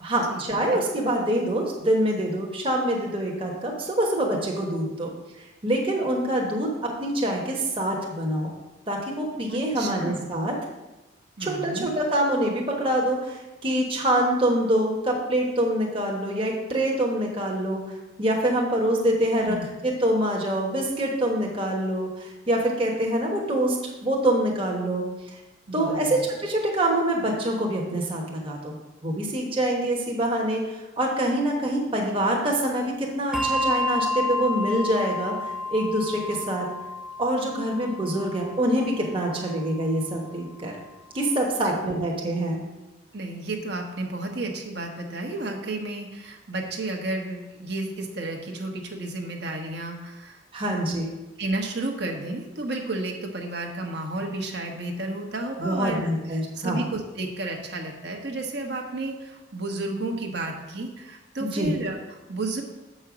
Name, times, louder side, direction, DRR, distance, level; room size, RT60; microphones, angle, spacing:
voice 1, 0.0-5.1 5.6-8.5 8.9-10.5 11.4-17.8 18.2-19.6 19.8-23.8 24.0-25.1 25.7-28.7 29.0-36.7 37.2-40.7 41.1-42.6 50.5-51.1 55.6-56.8 61.4-61.7, right 1 dB, 25° right, -1 dB, 1.2 m, -25 dB
voice 2, 9.5-10.2 11.4-11.9 19.4-19.7 25.7-26.2 41.6-41.8 43.1-51.0 51.4-62.6, right 2 dB, 55° right, 2 dB, 1.2 m, -32 dB
Bell, 33.3-40.2, left 2 dB, 5° right, 0.6 m, -31 dB
7.7 x 5.5 x 6.1 m, 1.0 s
head